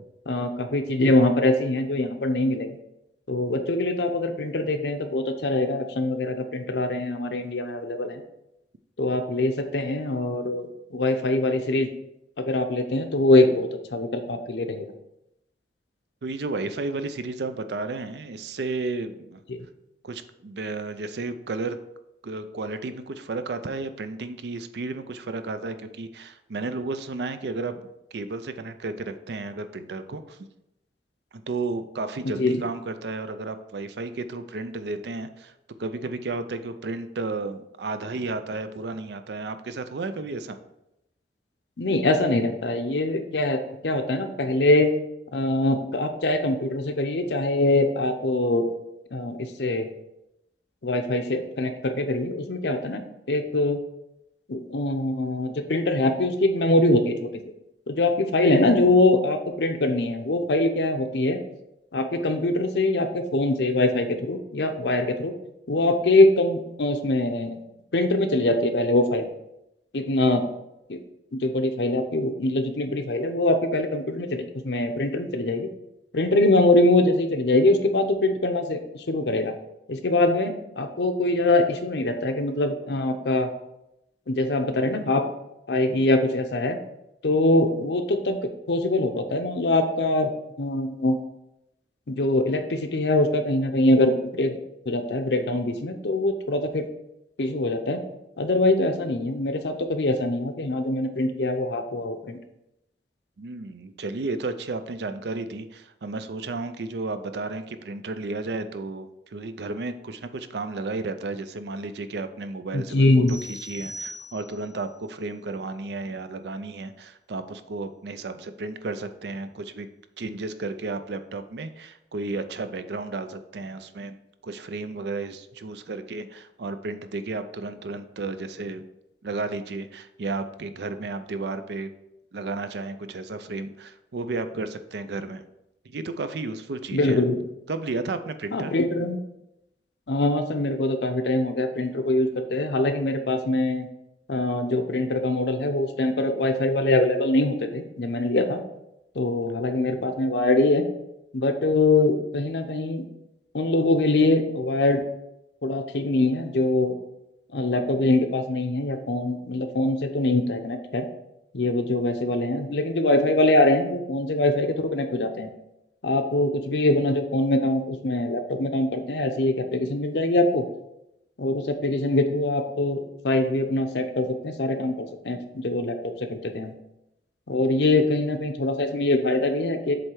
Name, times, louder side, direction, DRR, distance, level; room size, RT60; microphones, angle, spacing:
voice 1, 0.3-2.8 3.3-8.2 9.0-11.9 12.4-14.8 19.5-19.6 32.2-32.6 41.8-44.9 45.3-48.7 49.1-49.9 50.8-53.8 54.5-57.3 57.9-61.4 61.9-65.3 65.7-67.6 67.9-69.3 69.9-70.4 70.9-71.0 71.3-75.7 76.1-79.5 79.9-83.5 84.3-85.2 85.7-86.8 87.2-90.3 90.6-91.2 92.1-94.6 94.9-96.9 97.4-98.0 98.4-102.4 112.7-113.4 136.9-137.4 138.5-139.2 140.1-143.9 144.3-148.6 149.1-150.9 151.3-153.0 153.5-155.0 155.6-157.0 157.5-161.1 161.5-165.5 166.0-170.7 171.4-176.7 177.5-180.0, left 2 dB, 70° left, 6 dB, 0.7 m, -23 dB
voice 2, 16.2-19.4 20.0-21.8 22.2-30.4 31.3-35.5 35.8-40.6 103.4-119.9 120.2-124.2 124.4-128.8 129.2-131.9 132.3-135.4 135.8-137.2 137.7-138.7, right 3 dB, 70° right, 10 dB, 0.5 m, -33 dB
sound 1, 113.3-114.8, equal, 85° right, 1.6 m, -40 dB
7.8 x 3.3 x 4.7 m, 0.86 s
head